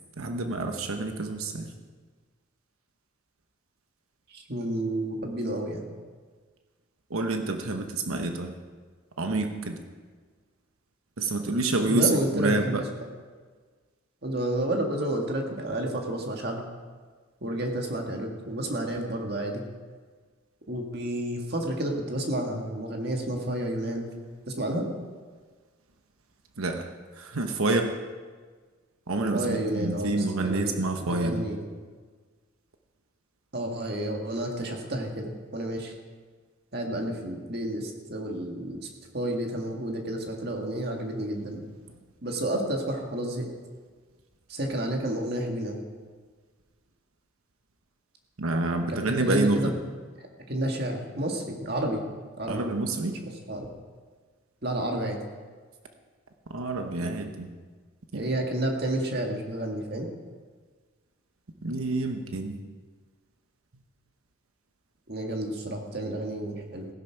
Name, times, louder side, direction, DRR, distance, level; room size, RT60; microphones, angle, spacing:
voice 1, 0.2-1.7 7.1-8.5 9.2-9.8 11.2-12.8 26.6-26.9 27.2-27.9 29.1-31.4 48.4-49.7 52.5-53.2 56.5-57.5 58.1-58.3 61.6-62.6, right 2 dB, 85° right, 5 dB, 1.0 m, -28 dB
voice 2, 4.3-5.9 11.8-12.8 14.2-16.6 17.4-19.6 20.7-24.1 24.5-24.9 29.3-31.6 33.5-35.9 36.7-38.8 39.1-41.6 42.2-43.5 44.5-45.8 48.9-49.8 50.5-52.0 52.4-52.6 53.2-53.7 54.6-55.2 58.1-60.1 65.1-66.9, right 1 dB, 50° right, 2 dB, 1.8 m, -30 dB
16.0 x 10.5 x 4.6 m, 1.5 s
head